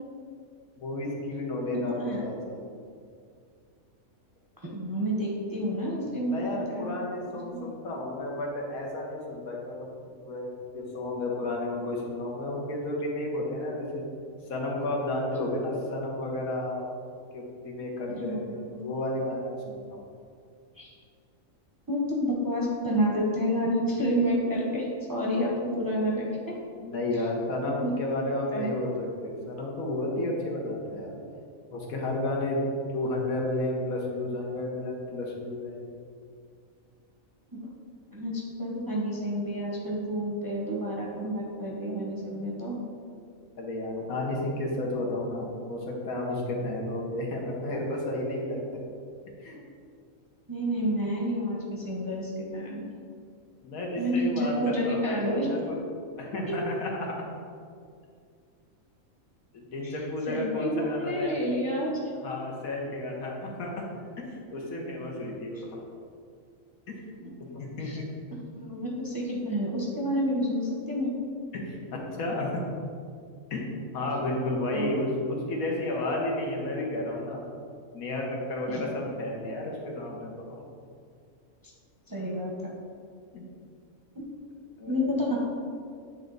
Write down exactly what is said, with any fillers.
Movies की भी knowledge आपको है अच्छा। हाँ, मैं देखती हूँ ना इसलिए मैं मुझे यार पता है। पुराने सॉन्ग सुनता हूँ मैं, बट ऐसा नहीं सुनता कि मतलब पूरे जो सॉन्ग है पुराने मैं कोई सुन रहा हूँ मैं, उनके जो रीमेक होते हैं ना, जैसे सनम को आप जानते होगे ना, सनम वगैरह के रीमेक करते रहते हैं, तो वो वाली गाने मैं सुनता हूँ। वो तो बकवास बना देते हैं गाने को रीमेक करके। सॉरी आपको बुरा ना लगे। नहीं यार, सनम के बारे में आप होता नहीं है। बोल सकते, सनम तो बहुत ही अच्छी बनाता है यार। उसके हर गाने two hundred million plus views, hundred million plus views है। आजकल हनी सिंह भी आजकल बूम पे दोबारा कमबैक कर रही है हनी सिंह ने तो। अरे यार, हनी सिंह के सच बताऊं ना, हो सकता है आप उसके फैन होंगे बट मेरे को सही नहीं लगते। नहीं नहीं, मैं नहीं हूँ आज भी सिंगर्स के फैन। मैं मैं जिससे भी नीचा बात पूजा करता की हूँ ना, फैन हूँ। ढिंचक ढिंचक पूजा का कौन सेल्फी सा गाना था आपने ले यार? लिया। हाँ, सेल्फी गाना उससे फेमस हुई थी वो। हाँ, मैं उसी की फैन हूँ, उसके बारे में नहीं सुन सकती मैं। अच्छा। हाँ बिल्कुल भाई, उस उसकी जैसी आवाज ही नहीं है, मैं भी कह रहा हूँ ना। नेहा कक्कर वगैरह सब फैन है यार उसके सामने तो। सही बात है। मेरे को तो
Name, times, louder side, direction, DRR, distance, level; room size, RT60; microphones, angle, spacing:
voice 1, 0.8-2.6 6.0-9.9 10.3-14.0 14.5-16.9 17.3-20.0 26.8-31.3 31.7-32.6 32.9-35.9 43.6-48.8 49.4-49.6 53.6-55.8 56.2-57.2 59.5-61.4 62.2-63.9 64.3-65.8 66.9-67.0 67.2-68.2 71.5-72.6 73.5-73.6 73.9-77.5 77.9-80.7 83.3-83.4 84.8-85.3, left 1 dB, 90° left, -1 dB, 1.5 m, -32 dB
voice 2, 1.7-2.2 4.6-7.0 7.5-7.7 18.1-18.9 20.8-20.9 21.9-26.5 27.6-27.9 28.5-28.7 37.5-37.7 38.1-42.8 50.5-52.8 54.0-55.5 59.8-59.9 60.3-62.0 67.8-68.0 68.5-71.1 74.7-74.9 78.7-78.8 82.1-82.7 84.9-85.4, equal, 20° right, -4 dB, 0.6 m, -29 dB
8.4 x 3.4 x 3.9 m, 2.3 s
omnidirectional pair, 1.4 m